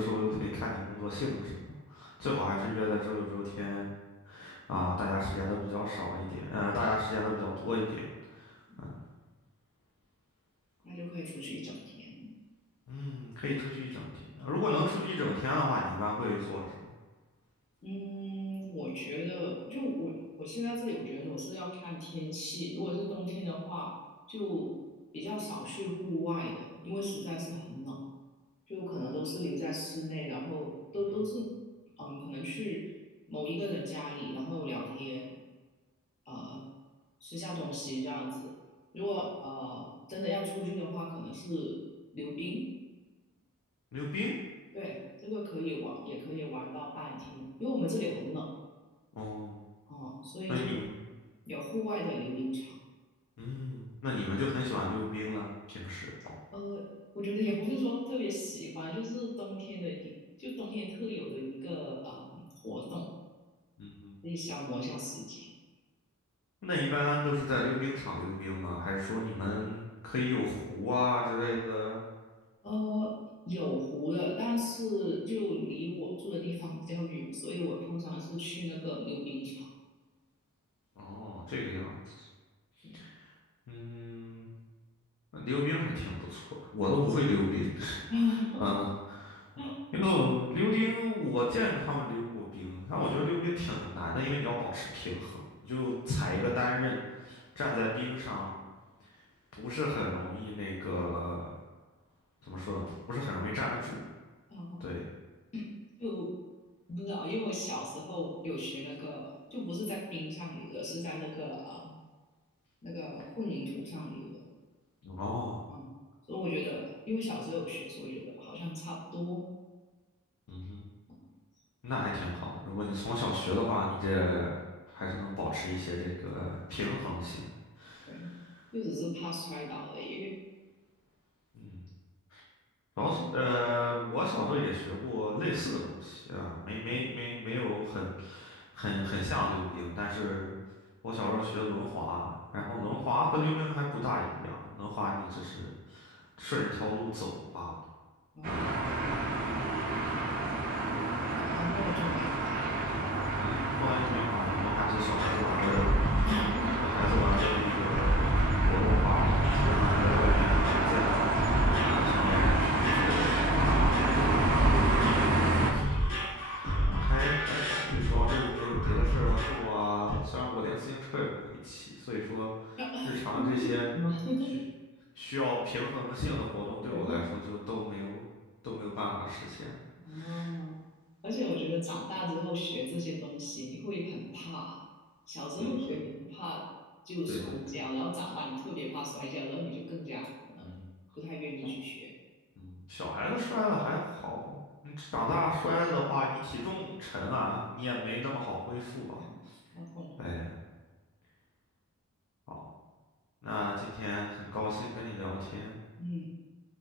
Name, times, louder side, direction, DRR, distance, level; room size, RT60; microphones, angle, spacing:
voice 1, 0.0-3.9 4.3-9.0 12.9-14.1 14.4-16.6 43.9-44.3 49.2-49.6 50.5-50.9 53.4-56.4 63.8-64.2 66.6-72.0 81.0-82.3 82.8-83.3 83.7-84.5 85.3-88.1 88.6-88.9 89.2-89.4 89.9-95.4 95.6-98.5 99.6-101.5 102.4-104.0 104.8-105.0 115.0-115.6 120.5-120.9 121.8-124.6 124.9-128.7 131.5-131.8 132.3-132.4 133.0-140.5 141.0-147.8 148.5-148.7 153.4-156.0 156.9-158.4 158.7-164.3 164.7-165.0 165.3-165.9 166.3-172.8 173.0-173.9 175.1-178.2 178.6-179.8 180.1-180.5 185.6-185.7 187.3-187.6 190.6-190.9 192.6-194.6 194.8-199.6 200.2-200.5 203.4-205.8, left 2 dB, 90° left, -3 dB, 0.4 m, -34 dB
voice 2, 10.8-12.3 17.8-23.9 24.3-24.7 25.1-28.0 28.7-31.5 32.0-32.8 33.3-35.4 36.3-36.6 37.2-38.5 38.9-41.8 42.1-42.7 44.7-48.5 49.9-50.8 51.5-52.7 56.5-56.8 57.1-60.1 60.4-63.1 64.2-65.5 72.6-73.1 73.5-79.7 82.8-83.0 88.1-88.7 89.6-89.8 104.5-104.8 105.5-105.7 106.0-106.3 106.9-111.9 112.8-114.4 115.7-115.8 116.3-119.4 128.0-128.3 128.7-130.3 148.3-148.6 151.3-152.7 156.2-156.7 157.6-157.7 172.8-174.5 176.8-177.2 180.0-180.7 181.2-184.8 185.3-186.6 187.0-190.7 191.1-192.1 199.2-199.3 199.7-200.1 206.0-206.2, left 1 dB, 30° left, -7 dB, 0.6 m, -37 dB
sound 1, 148.4-165.7, right 2 dB, 40° right, 0.3 m, -29 dB
sound 2, 155.1-169.7 170.1-170.2, equal, 70° left, 1.0 m, -29 dB
2.5 x 2.2 x 2.3 m, 1.3 s
head